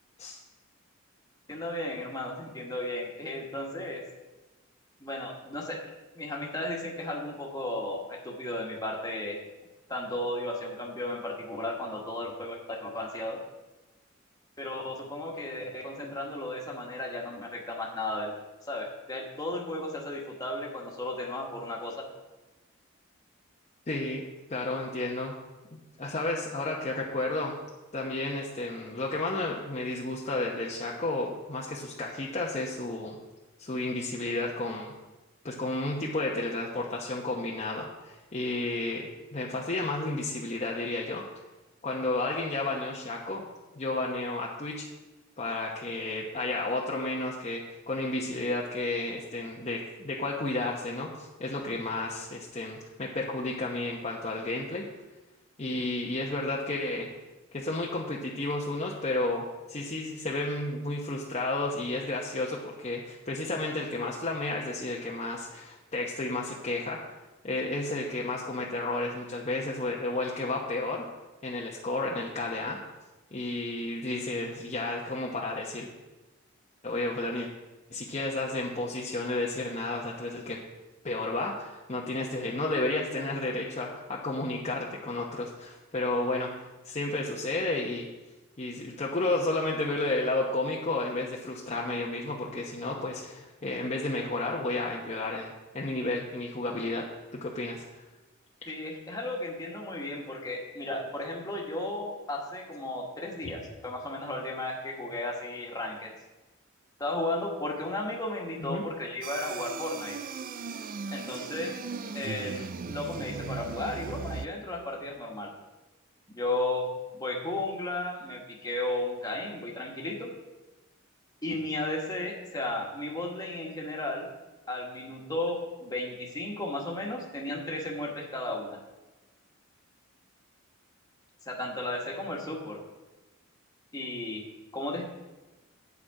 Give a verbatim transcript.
Entiendo bien, hermano, te entiendo bien. Entonces, bueno, no sé, mis amistades dicen que es algo un poco estúpido de mi parte, tanto odio hacia un campeón en particular cuando todo el juego está balanceado. Pero supongo que concentrándolo de esa manera ya no me afecta más nada, ¿sabes? De- Todo el juego se hace disfrutable cuando solo te enojas por una cosa. Sí, claro, entiendo. Ah, sabes, ahora que recuerdo, también este, lo que más me, me disgusta de- del Shaco, más que sus cajitas, es su, su invisibilidad con, pues, con un tipo de teletransportación combinado. Y me fastidia más la invisibilidad, diría yo. Cuando alguien ya baneó Shaco, yo baneo a Twitch para que haya otro menos que con invisibilidad que estén de, de cuál cuidarse, ¿no? Es lo que más este, me perjudica a mí en cuanto al gameplay. Y, y es verdad que, que son muy competitivos unos, pero sí, sí, sí, se ven muy frustrados y es gracioso porque precisamente el que más flamea, es decir, el que más texto y más se queja, eh, es el que más comete errores muchas veces o el, o el que va peor en el score, en el K D A. Y dice, ya como para decir, oye, pero ni siquiera estás en posición de decir nada, o sea, tú eres el que peor va, no tienes, de- no deberías tener derecho a, a comunicarte con otros, pero bueno, siempre sucede y, y procuro solamente ver el lado cómico en vez de frustrarme yo mismo, porque si no, pues eh, en vez de mejorar voy a empeorar en, en mi nivel, en mi jugabilidad. ¿Tú qué opinas? Sí, es algo que entiendo muy bien porque, mira, por ejemplo, yo hace como tres días, fue más o menos la última vez que jugué así Rankeds. Estaba jugando porque un amigo me invitó Ujú. porque yo iba a ir a jugar Fortnite. Entonces, el loco me dice para jugar y bueno, y yo entro a las partidas normal. Yo voy jungla, me piqueo un Caín, voy tranquilito. Y mi A D C, o sea, mi bot lane en general, al minuto veinticinco más o menos, tenían trece muertes cada una. O sea, tanto la A D C como el support. Y como te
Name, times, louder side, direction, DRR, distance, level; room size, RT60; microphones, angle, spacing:
voice 1, 1.5-4.0 5.0-9.4 9.9-13.4 14.6-18.3 18.6-22.1 98.6-106.1 107.0-110.2 111.1-111.8 112.1-115.5 116.3-120.3 121.4-124.3 124.7-128.8 131.4-132.8 133.9-134.4 134.7-135.0, left 1 dB, 20° left, -1 dB, 1.5 m, -34 dB
voice 2, 23.9-24.2 24.5-25.3 25.7-27.6 27.9-33.2 33.6-34.9 35.4-41.3 41.8-43.4 43.8-44.9 45.4-54.8 55.6-57.1 57.5-67.0 67.4-71.0 71.4-72.8 73.3-75.9 76.8-77.5 77.9-80.6 81.0-88.1 88.6-97.1 97.3-98.0 103.4-103.5 108.6-108.8, left 2 dB, 35° left, -3 dB, 0.9 m, -32 dB
sound 1, 109.2-114.5, right 5 dB, 40° right, 0.4 m, -38 dB
8.9 x 8.3 x 4.8 m, 1.1 s
head